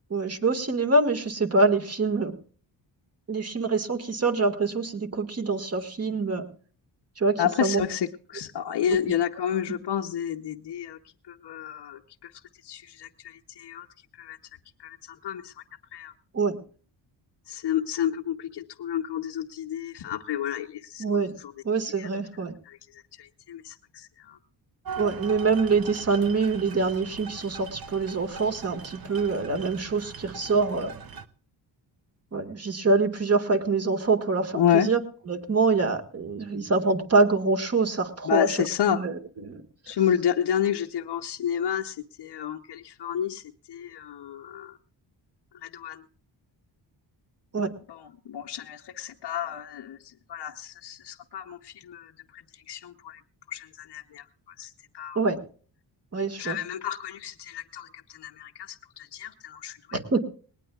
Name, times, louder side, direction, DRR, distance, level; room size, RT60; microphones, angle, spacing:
voice 1, 0.1-2.4 3.3-6.5 7.2-7.8 16.3-16.6 21.0-21.3 21.6-22.5 25.0-30.9 32.3-35.0 35.3-39.1 39.4-39.6 47.5-47.7 55.1-55.4 56.1-56.6 59.9-60.3, right 3 dB, 35° right, 6 dB, 1.7 m, -25 dB
voice 2, 7.4-11.0 11.3-12.3 12.6-13.9 14.1-14.4 14.8-15.6 15.9-16.1 17.5-21.0 21.4-21.5 22.0-22.1 22.6-24.4 34.5-34.9 38.2-39.0 39.9-44.8 45.5-46.0 47.9-53.2 53.5-55.2 56.4-60.0, left 9 dB, 60° left, 2 dB, 0.8 m, -30 dB
sound 1, 24.8-31.3, right 6 dB, 50° right, 0.9 m, -41 dB
19.5 x 19.0 x 2.3 m, 0.42 s
cardioid pair, 100°, 45 cm